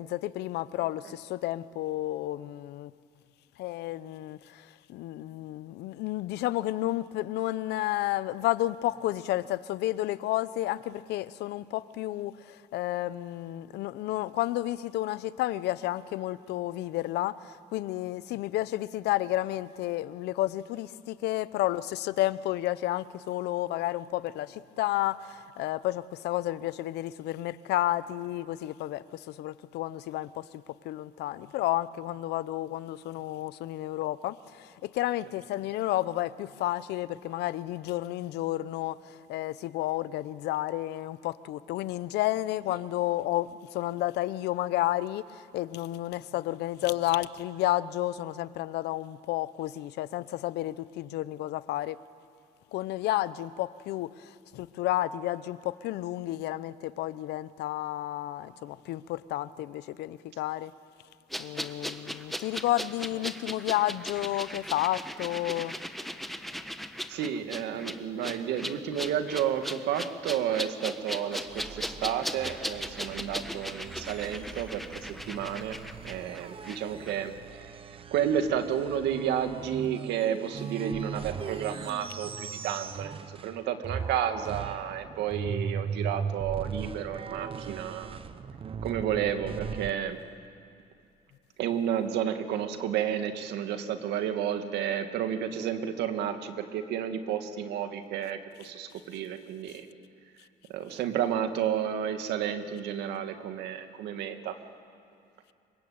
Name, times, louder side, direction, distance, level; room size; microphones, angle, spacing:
voice 1, 0.0-2.9 3.6-4.6 4.9-30.4 30.8-52.0 52.7-60.7 61.4-65.7, left 15 dB, 80° left, 0.8 m, -31 dB
voice 2, 0.8-1.1 42.7-42.8 63.1-63.3 67.1-75.8 76.0-77.7 78.1-88.2 88.8-90.2 91.6-99.9 100.7-104.6, right 9 dB, 85° right, 2.1 m, -31 dB
sound 1, 61.3-76.8 77.1-77.2, equal, ahead, 1.2 m, -38 dB
sound 2, 71.3-83.6 83.8-89.9, right 6 dB, 35° right, 0.8 m, -39 dB
27.5 x 23.5 x 8.7 m
cardioid pair, 110°, 17 cm